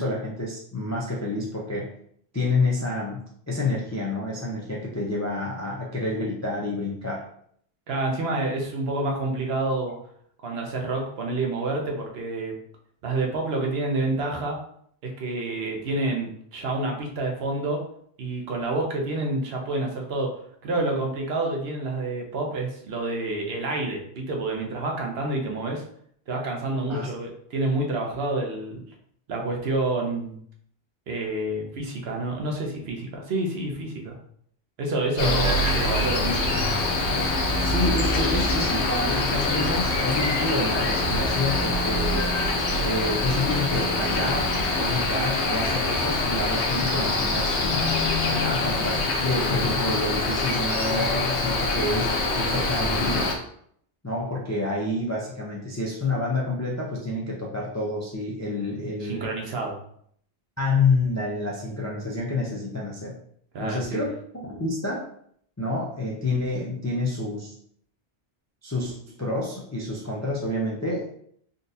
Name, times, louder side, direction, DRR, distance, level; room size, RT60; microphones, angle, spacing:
voice 1, 0.0-1.9 2.3-3.2 3.5-7.2 26.9-27.1 35.2-35.3 37.6-42.3 42.8-47.8 48.4-53.3 54.0-59.3 60.6-63.1 63.6-64.1 64.4-65.0 65.6-67.5 68.6-71.1, left 2 dB, 30° left, -4 dB, 0.3 m, -28 dB
voice 2, 7.9-9.9 10.4-12.5 13.0-14.6 15.0-17.8 18.2-20.3 20.6-25.8 26.3-28.8 29.3-30.4 31.1-34.2 34.8-36.5 48.2-48.5 59.0-59.8 63.5-64.1, right 2 dB, 70° right, 0 dB, 0.9 m, -28 dB
Cricket, 35.2-53.4, left 2 dB, 85° left, 0.9 m, -24 dB
3.8 x 2.4 x 2.6 m, 0.65 s
omnidirectional pair, 1.1 m